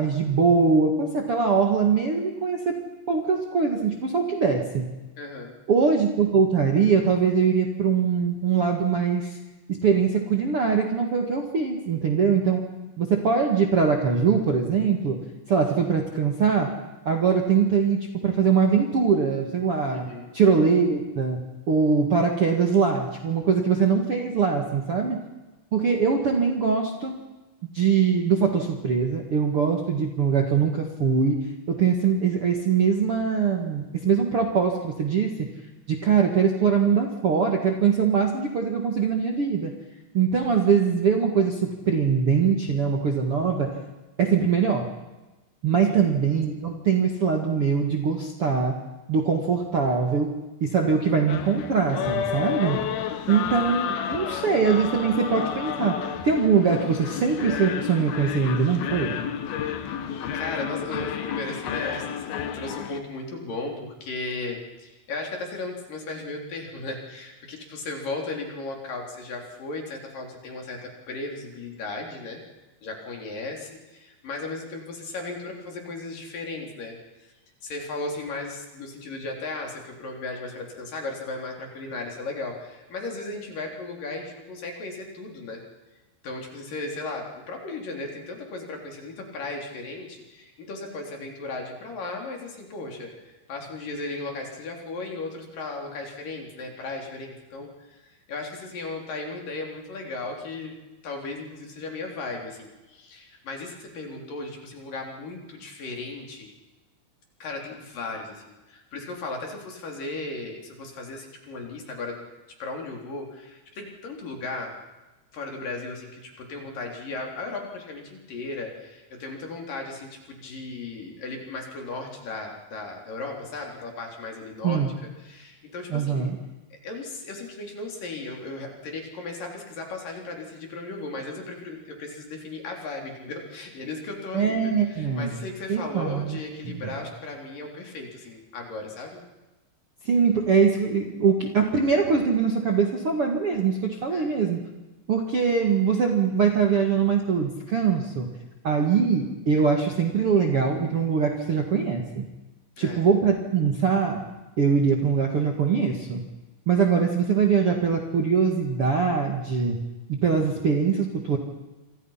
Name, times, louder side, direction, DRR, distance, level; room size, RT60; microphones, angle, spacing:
voice 1, 0.0-2.8 3.1-4.9 5.7-9.4 9.7-12.6 13.0-15.2 15.5-16.7 17.0-20.0 20.3-21.4 21.7-25.2 25.7-27.1 27.7-31.4 31.7-35.3 35.9-39.7 40.1-43.7 44.2-44.9 45.6-48.8 49.1-50.3 50.6-52.8 53.3-56.0 56.2-59.2 124.6-124.9 125.9-126.4 134.3-135.3 135.7-136.4 136.6-136.9 140.0-144.6 145.1-148.3 148.6-152.2 152.8-154.2 154.6-156.2 156.6-159.8 160.1-161.4, right 6 dB, 85° right, 3 dB, 1.2 m, -22 dB
voice 2, 5.2-5.5 19.9-20.3 45.9-46.1 59.7-59.9 60.3-72.4 72.8-77.3 77.6-85.6 86.2-100.7 101.0-106.5 107.4-112.3 112.6-114.8 115.3-124.8 125.2-126.3 126.7-139.2 144.1-144.3 152.8-153.0, left 3 dB, 45° left, 1 dB, 4.8 m, -36 dB
sound 1, 51.3-63.0, left 8 dB, 65° left, 2.5 m, -31 dB
28.0 x 26.0 x 5.8 m, 1.1 s
omnidirectional pair, 5.9 m